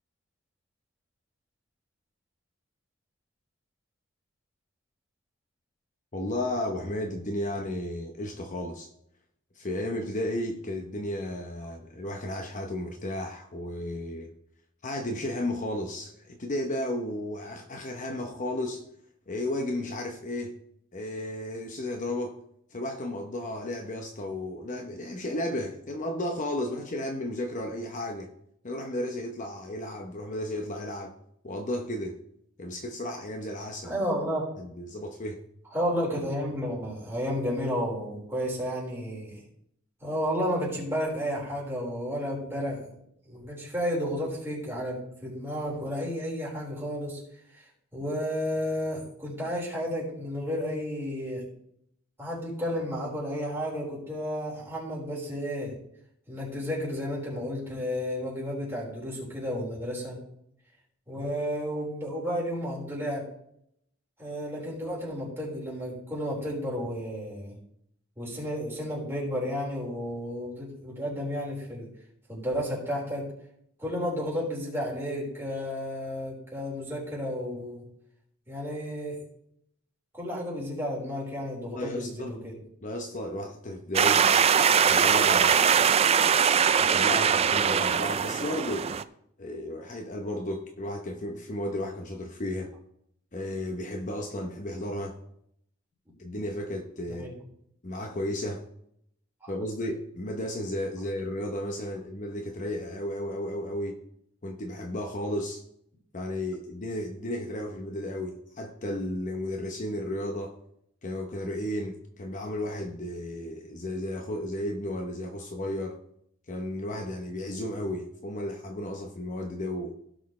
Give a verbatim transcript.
والله يا ابو حميد الدنيا يعني قشطه خالص. في ايام ابتدائي كانت الدنيا، الواحد كان عايش حياته مرتاح و عادي، مش هم خالص. ابتدائي بقى واخر هم خالص إيه واجب مش عارف ايه، إيه استاذ هيضربك. فالواحد كان مقضاها لعب يا اسطى، ولعب لعب شيء لعبه، كان مقضاها خالص، ما كانش هم المذاكره ولا اي حاجه. كان يروح مدرسه يطلع يلعب، يروح مدرسه يطلع يلعب وقضاها كده. يعني بس كانت صراحه ايام زي العسل، ايوه والله. الواحد ظبط فيها. ايوه والله كانت ايام ايام جميله وكويسه يعني. اه والله ما كانش في بالك اي حاجه ولا في بالك، ما كانش في اي ضغوطات فيك على في دماغك ولا اي اي حاجه خالص. وكنت عايش حياتك من غير اي حد يتكلم معاك ولا اي حاجه. كنت همك بس ايه؟ انك تذاكر زي ما انت ما قلت، آه، الواجبات بتاع الدروس وكده والمدرسه. و- وب- وبقى اليوم مقضي لعب. آه، لكن دلوقتي لما بتكبر، لما كل ما بتكبر و... وسن- سنك بيكبر يعني، وبت- وتقدم يعني في في الدراسة بتاعتك، كل ما الضغوطات بتزيد عليك، آه، كمذاكرة و يعني كل حاجة بتزيد على دماغك، يعني لا الضغوطات يا بتزيد اسطى، وكده. لا يا اسطى، الواحد حتى في ابتدائي كان اه كان بيعرف يعتمد على الله، بس برضه إيه، هيتقال برضه الواحد كان في في مواد الواحد كان شاطر فيها، إيه، بيحبها اصلا، بيحب يحضرها. الدنيا فيها كانت إيه، أيوة. معاه كويسه. فقصدي ماده مثلا زي زي الرياضه مثلا، الماده دي كانت رايقه قوي قوي قوي قوي قوي، كنت بحبها خالص. يعني الدنيا الدنيا كانت رايقه في الماده دي قوي، حتى المدرسين الرياضه كانوا كانوا رايقين، كان بيعامل واحد آه، زي زي أخو زي ابنه ولا زي اخوه الصغير. كان الواحد يعني بيعزهم قوي، فهم اللي حبونا اصلا في المواد دي.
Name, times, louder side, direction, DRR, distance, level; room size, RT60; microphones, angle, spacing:
voice 1, 6.1-8.9 9.5-14.3 14.8-18.8 19.3-20.5 20.9-22.4 22.7-28.3 28.6-31.1 31.4-32.2 32.6-33.9 34.6-35.4 81.7-82.4 82.8-84.3 84.9-86.1 86.8-88.9 89.4-92.7 93.3-95.2 96.2-97.3 97.8-98.6 99.5-104.0 104.4-105.6 106.1-110.6 111.0-116.0 116.5-119.9, left 1 dB, 40° left, 4 dB, 0.8 m, -33 dB
voice 2, 33.8-34.5 35.7-39.4 40.0-42.9 43.2-47.2 47.5-47.6 47.9-51.4 52.2-55.7 56.3-60.2 61.1-63.2 64.2-67.6 68.2-71.9 72.3-73.3 73.8-77.8 78.5-79.2 80.1-82.6 97.1-97.3 99.4-99.5, equal, 10° right, -5 dB, 4.4 m, -32 dB
sound 1, 83.9-89.0, right 7 dB, 30° right, 0.3 m, -22 dB
16.5 x 6.4 x 3.2 m, 0.72 s
head